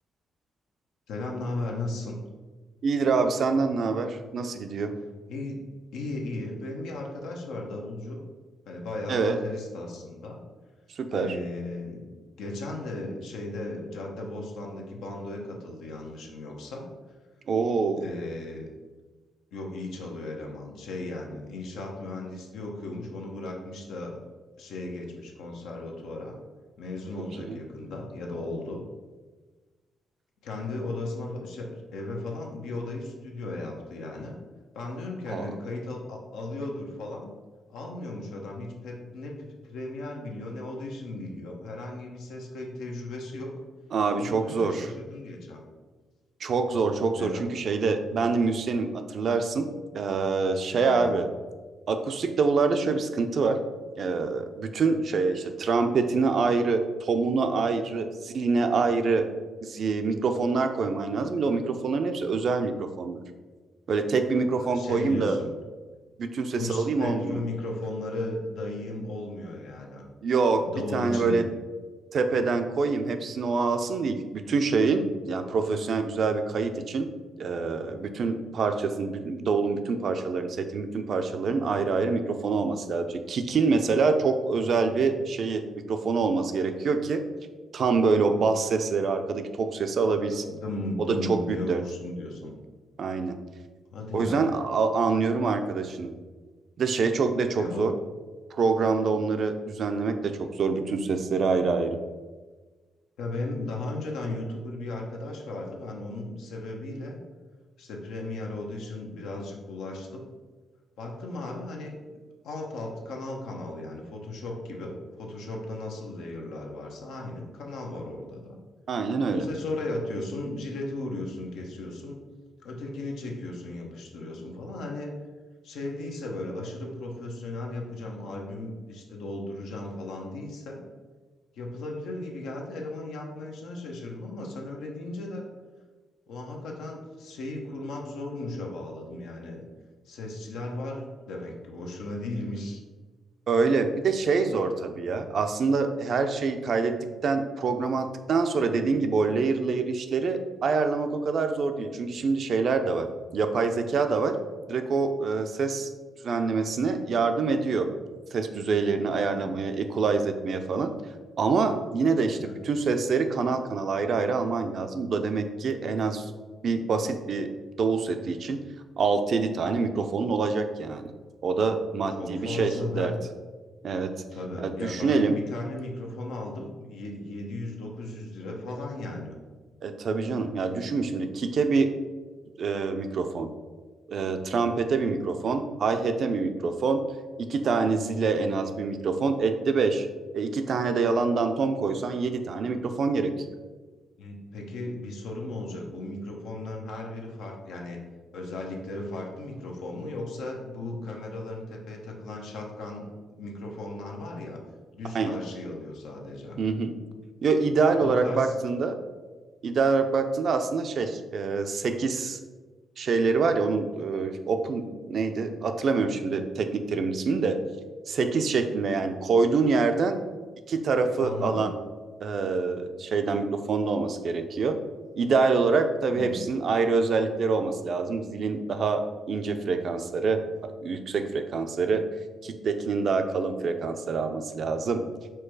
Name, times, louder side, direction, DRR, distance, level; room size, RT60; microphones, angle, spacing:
voice 1, 1.1-2.2 5.3-5.6 5.9-8.2 8.7-10.4 11.1-12.1 12.4-16.9 18.0-18.7 19.5-24.2 24.6-26.4 26.8-28.8 30.4-34.4 34.7-37.3 37.7-43.5 44.2-45.6 47.1-47.5 50.8-51.2 64.3-65.5 66.6-70.0 70.6-71.5 90.3-92.6 93.9-94.5 97.6-97.8 103.2-107.2 107.8-110.3 111.0-112.1 112.4-118.5 119.3-122.2 122.6-125.1 125.6-130.8 131.5-135.4 136.3-139.6 140.1-142.8 159.2-159.5 162.2-162.5 172.2-173.2 174.3-179.4 194.2-198.0 198.3-203.1 203.4-204.6 204.9-206.6 208.0-208.5 221.2-221.7 226.1-226.5, left 2 dB, 90° left, 0 dB, 0.7 m, -36 dB
voice 2, 2.8-5.0 9.1-9.4 11.0-11.4 17.5-18.0 27.4-27.6 35.3-35.5 43.9-44.9 46.4-51.3 51.9-53.6 54.0-59.3 59.6-63.2 63.9-65.4 66.2-67.4 70.2-71.4 72.1-77.1 77.4-85.6 85.9-87.2 87.7-90.4 91.1-91.8 93.0-93.4 94.1-96.1 96.8-97.9 98.5-102.0 118.9-119.5 143.5-147.0 147.2-153.1 153.3-154.4 154.7-155.9 156.2-157.9 158.3-160.9 161.4-166.3 166.6-167.5 167.8-168.6 169.0-171.1 171.4-173.1 173.8-174.1 174.6-175.4 179.8-181.9 182.6-183.5 184.1-187.0 187.4-190.1 190.3-193.3 205.1-205.4 206.6-207.0 207.4-209.0 209.6-212.4 213.0-217.6 218.1-220.2 220.7-221.7 222.2-224.8 225.1-232.1 232.4-235.0, right 4 dB, 60° right, 7 dB, 0.4 m, -26 dB
4.5 x 2.3 x 4.6 m, 1.3 s
cardioid pair, 80°, 0 cm